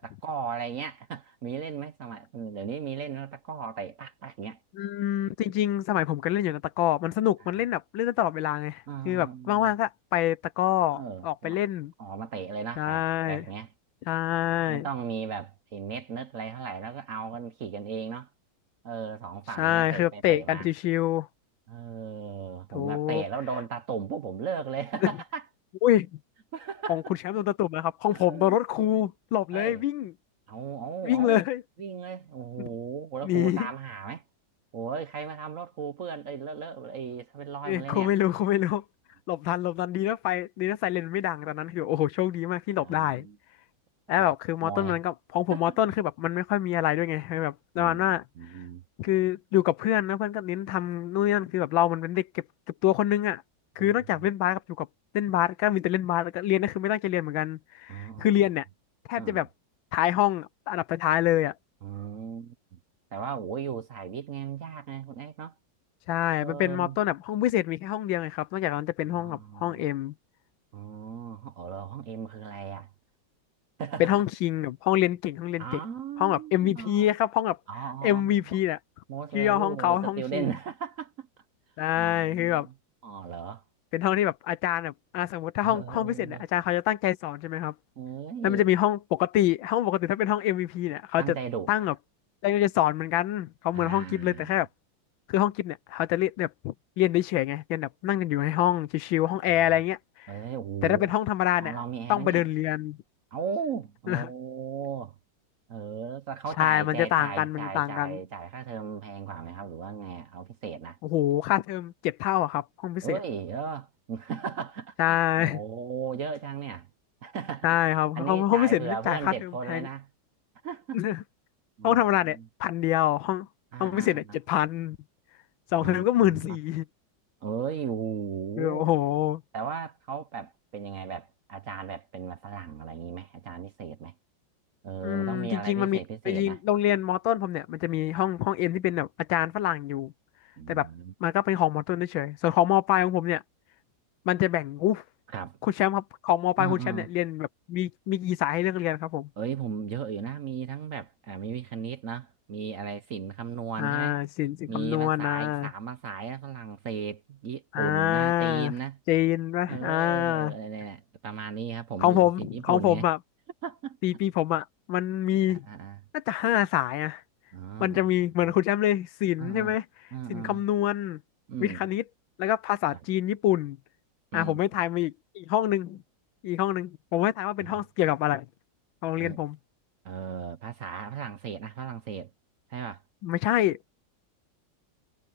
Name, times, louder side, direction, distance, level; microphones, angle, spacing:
voice 1, 0.0-4.6 7.5-7.6 8.9-9.7 10.9-11.6 12.0-13.7 14.7-18.3 18.8-20.7 21.7-25.4 26.5-27.1 28.1-28.6 29.5-29.8 30.5-31.4 31.8-34.2 34.7-38.1 42.8-43.4 44.1-44.2 44.6-45.0 45.5-45.8 47.8-48.8 53.8-54.0 57.9-58.3 59.2-59.4 61.8-62.8 63.1-65.5 66.4-67.0 69.1-69.8 70.7-72.9 73.8-74.2 75.6-77.1 77.7-78.4 79.1-81.3 82.0-82.7 83.0-83.6 85.6-86.4 88.0-88.7 91.2-91.9 93.7-94.6 100.3-101.1 101.6-102.4 103.3-105.1 105.7-111.0 113.0-116.9 117.2-117.7 118.2-120.1 120.6-121.0 121.8-122.5 123.7-124.2 125.8-126.6 127.4-129.0 129.5-134.1 134.8-136.6 140.6-141.1 145.3-145.6 146.6-147.1 149.4-154.2 154.7-159.0 159.7-163.0 163.6-164.0 165.5-166.0 167.5-168.2 169.4-169.8 170.1-170.6 171.5-171.8 174.3-174.7 177.7-177.8 179.2-179.4 180.0-182.3 182.7-183.0, right 7 dB, 55° right, 1.0 m, -36 dB
voice 2, 4.8-11.9 12.8-13.4 14.1-14.9 19.6-21.3 22.7-23.2 25.8-26.1 26.9-30.1 31.0-31.6 32.6-32.7 33.2-33.7 37.7-38.8 39.3-43.3 44.1-48.2 49.0-52.4 52.8-53.4 53.8-54.9 55.1-58.6 59.1-59.5 59.9-61.5 66.1-70.1 74.0-75.6 76.2-77.6 78.0-78.8 79.3-80.5 81.8-82.7 83.9-87.7 88.4-91.4 91.7-91.9 92.4-94.7 95.3-100.3 100.8-101.8 102.1-103.0 104.1-104.3 106.6-108.2 111.0-113.2 115.0-115.6 117.6-119.9 120.9-121.2 121.8-123.5 123.8-125.0 125.7-126.8 128.6-129.4 135.0-136.0 136.3-140.1 140.7-140.9 141.2-143.4 144.3-145.0 145.6-149.3 153.8-155.7 157.7-158.7 159.1-160.5 162.0-163.2 164.0-165.7 166.1-167.2 167.8-169.8 170.3-171.2 171.6-172.0 172.4-173.8 174.3-176.0 176.4-178.4 179.0-179.6 183.2-183.9, left 13 dB, 85° left, 1.5 m, -26 dB
omnidirectional pair, 2.1 m